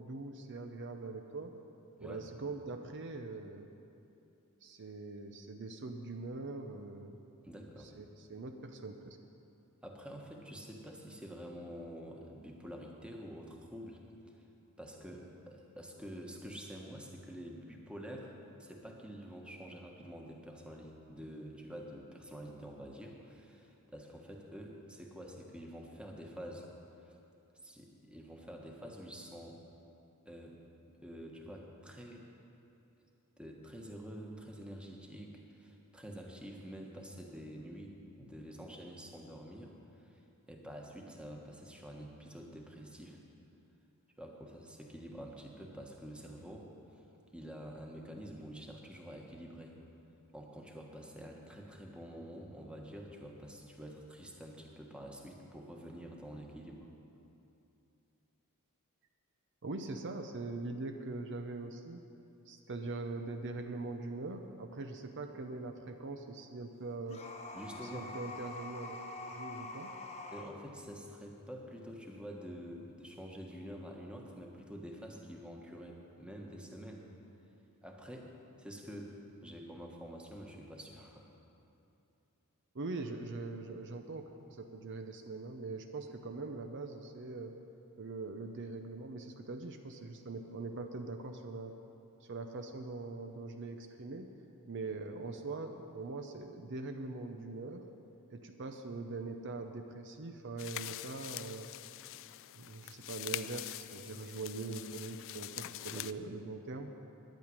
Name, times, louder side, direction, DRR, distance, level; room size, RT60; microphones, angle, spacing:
voice 1, 0.0-1.6 2.0-3.7 4.6-7.2 7.8-9.2 59.6-62.0 62.5-67.2 67.8-69.0 69.3-70.0 82.7-87.6 88.0-91.8 92.2-94.3 94.6-97.8 98.3-101.7 102.5-106.9, right 3 dB, 55° right, 5 dB, 0.7 m, -42 dB
voice 2, 7.4-7.9 9.8-14.0 14.3-14.4 14.8-18.3 18.6-26.7 27.0-27.2 27.6-29.6 30.2-30.6 31.0-32.3 33.4-40.2 40.5-43.2 44.2-46.7 47.3-49.7 50.3-56.9 67.5-68.1 70.3-77.1 77.8-78.3 78.6-79.1 79.4-81.3 105.9-106.0, equal, 5° right, 0 dB, 1.4 m, -48 dB
sound 1, 67.1-70.5, left 2 dB, 30° left, 1.0 m, -45 dB
sound 2, 100.6-106.1, left 14 dB, 60° left, 0.4 m, -44 dB
10.5 x 9.1 x 9.7 m, 2.8 s
head